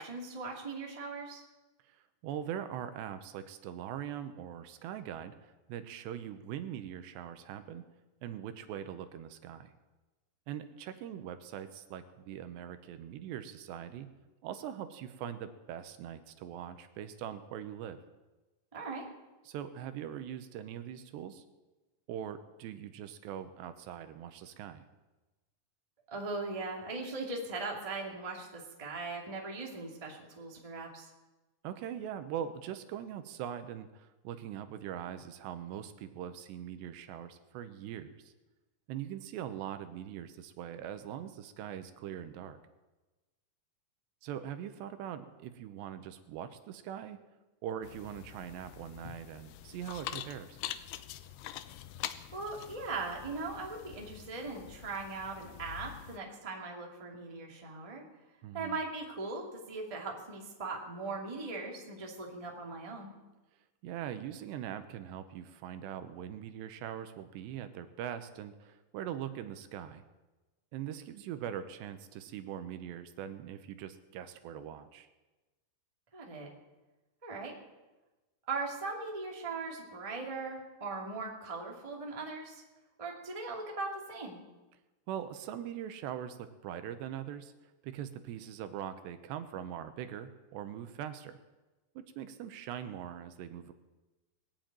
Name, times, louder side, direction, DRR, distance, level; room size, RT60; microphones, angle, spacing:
voice 1, 0.0-1.4 18.7-19.1 26.1-31.1 52.3-58.0 58.5-63.1 76.1-76.5 77.2-77.5 78.5-82.6 83.0-84.4, right 3 dB, 15° right, -1 dB, 1.4 m, -39 dB
voice 2, 1.9-7.8 8.2-9.7 10.5-14.1 14.4-18.0 19.5-21.4 22.1-24.9 31.6-38.3 38.9-42.6 44.2-47.2 47.6-50.6 58.4-58.8 63.8-70.0 70.7-75.1 85.1-87.5 87.8-91.4 92.0-93.7, right 10 dB, 85° right, 10 dB, 3.1 m, -42 dB
sound 1, 47.8-56.2, left 12 dB, 80° left, 2.7 m, -45 dB
21.0 x 7.7 x 9.0 m, 1.1 s
omnidirectional pair, 4.9 m